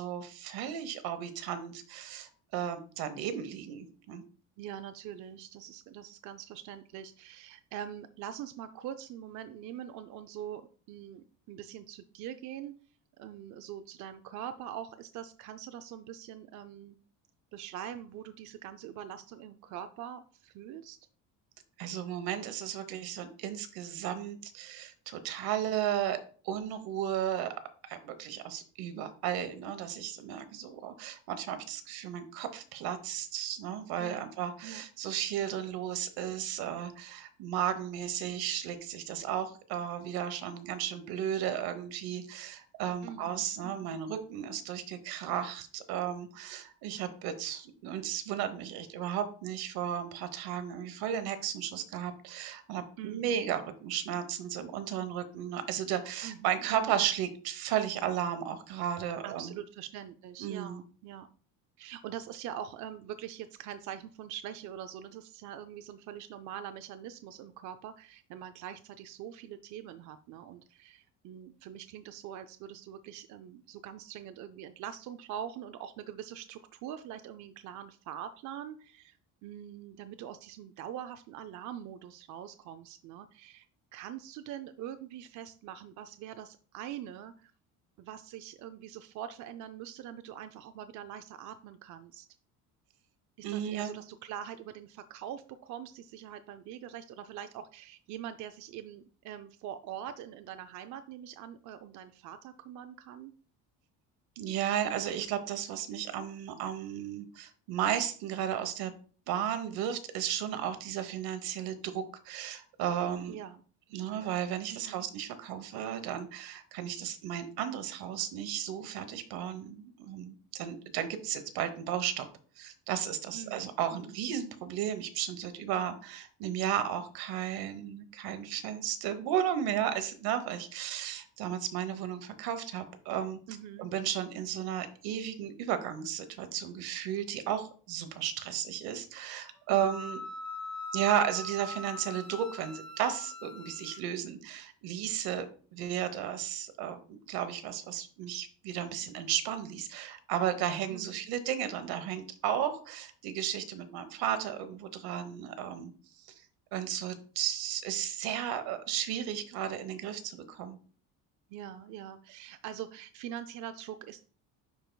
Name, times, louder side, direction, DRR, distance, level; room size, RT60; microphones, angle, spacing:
voice 1, 0.0-4.2 21.8-26.2 26.4-27.5 27.8-59.5 60.4-60.8 93.4-94.0 104.4-108.9 109.3-113.4 113.9-122.3 122.6-133.4 133.8-140.2 140.9-145.5 145.7-155.9 156.2-156.3 156.7-160.8, right 10 dB, 75° right, 10 dB, 1.0 m, -34 dB
voice 2, 4.6-12.7 13.2-17.0 17.5-21.0 34.0-34.3 34.6-34.8 43.0-44.0 53.0-53.4 56.2-57.1 59.2-61.3 61.8-83.7 83.9-87.5 88.0-92.3 93.4-103.3 113.3-113.6 113.9-114.4 114.7-115.0 123.3-124.3 133.5-133.9 139.7-140.1 150.9-151.2 161.5-164.2, right 10 dB, 55° right, 9 dB, 0.5 m, -44 dB
Wind instrument woodwind instrument, 139.8-144.0, equal, 5° left, 0.9 m, -41 dB
10.5 x 4.5 x 2.2 m, 0.41 s
cardioid pair, 160°, 37 cm